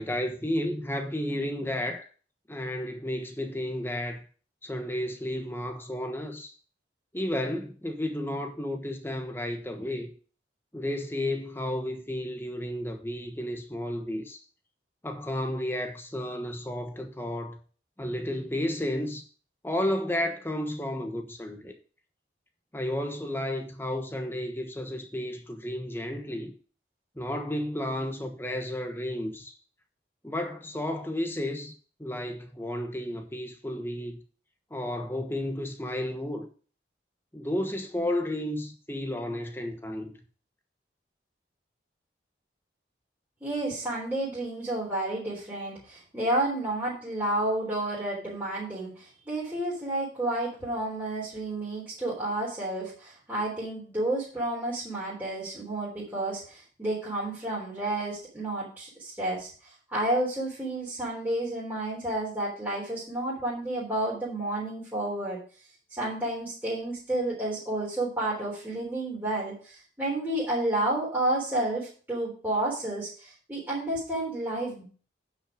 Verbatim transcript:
I feel happy hearing that, and it makes me think that Sundays leave marks on us. Even if we do not notice them right away, they shape how we feel during the week in small ways. A calm reaction, a soft thought, a little patience, all of that comes from a good Sunday. I also like how Sunday gives us a space to dream gently, not big plans or pressure dreams, but soft wishes like wanting a peaceful week or hoping to smile more. Those small dreams feel honest and kind. Yes, Sunday dreams are very different. They are not loud or uh, demanding. They feels like quiet promise we makes to ourselves. I think those promise matters more because they come from rest, not stress. I also feel Sundays reminds us that life is not only about the morning forward. Sometimes staying still is also part of living well. When we allow ourselves to pause, we understand life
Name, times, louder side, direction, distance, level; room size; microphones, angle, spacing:
voice 1, 0.0-2.1 2.5-4.2 4.6-6.5 7.1-10.1 10.7-14.4 15.0-17.6 18.0-19.2 19.6-21.7 22.7-26.5 27.2-29.5 30.2-31.7 32.0-34.2 34.7-36.5 37.3-40.2, left 1 dB, 15° left, 1.2 m, -32 dB
voice 2, 43.4-59.5 59.9-65.4 65.9-74.8, right 1 dB, 10° right, 3.7 m, -31 dB
9.9 x 5.9 x 5.0 m
head